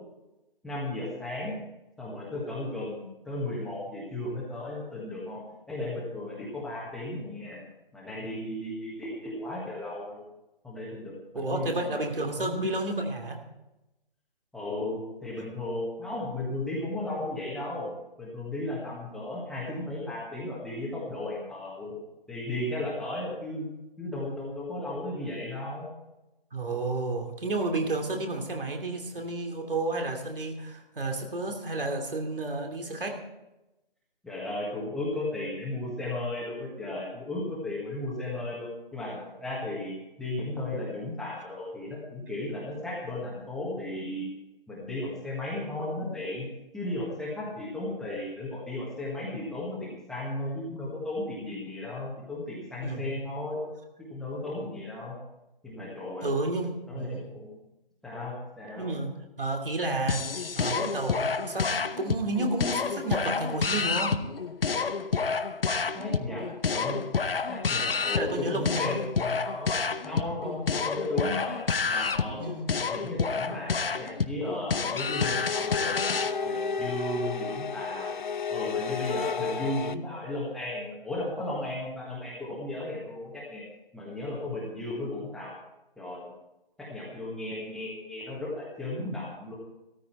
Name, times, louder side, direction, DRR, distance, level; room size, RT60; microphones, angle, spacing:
voice 1, 0.6-1.6 2.0-5.4 5.7-7.6 7.9-10.3 10.6-11.1 11.5-11.9 12.2-12.7 14.5-17.9 18.2-22.0 22.3-23.7 24.0-25.9 29.1-29.2 34.2-44.3 44.7-46.5 46.7-53.6 54.1-55.1 55.6-56.3 56.9-57.6 58.0-59.0 65.9-67.0 67.5-69.8 70.0-71.6 71.8-72.5 72.9-78.2 78.5-83.6 83.9-85.5 86.0-86.3 86.8-89.6, left 2 dB, ahead, -6 dB, 1.4 m, -35 dB
voice 2, 11.3-13.4 26.5-33.2 52.8-53.1 56.2-57.2 58.8-60.2 60.5-61.7 62.0-64.2 68.1-69.1 72.4-72.7, right 2 dB, 65° right, 3 dB, 2.9 m, -31 dB
sound 1, 60.1-76.3, left 5 dB, 75° left, 0.9 m, -29 dB
creepy violin - psycho, 75.0-79.9, left 5 dB, 55° left, 0.6 m, -32 dB
14.0 x 13.5 x 4.4 m, 0.96 s
figure-of-eight pair, 155°, 29 cm